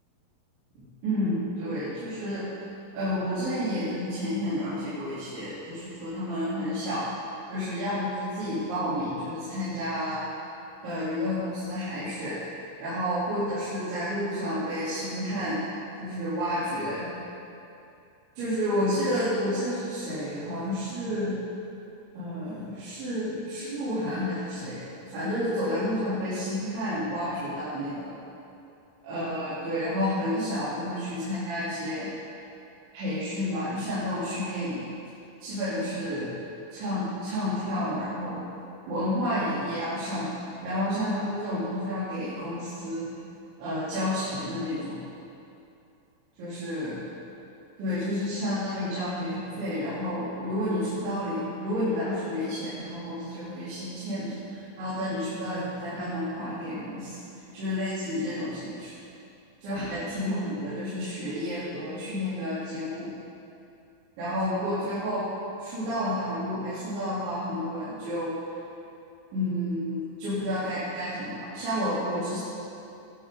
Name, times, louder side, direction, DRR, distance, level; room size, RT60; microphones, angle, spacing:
voice 1, 1.0-2.4 2.9-7.0 7.5-10.2 10.8-12.4 12.8-15.6 16.0-17.1 18.4-21.3 22.1-24.8 25.1-28.2 29.0-32.1 32.9-34.9 35.4-36.3 36.7-38.4 38.9-40.3 40.6-43.1 43.6-45.0 46.4-47.0 47.8-57.2 57.5-58.9 59.6-63.1 64.2-65.2 65.6-68.3 69.3-72.4, equal, 80° right, -14 dB, 5.7 m, -30 dB
19.5 x 11.5 x 3.9 m, 2.7 s
omnidirectional pair, 5.3 m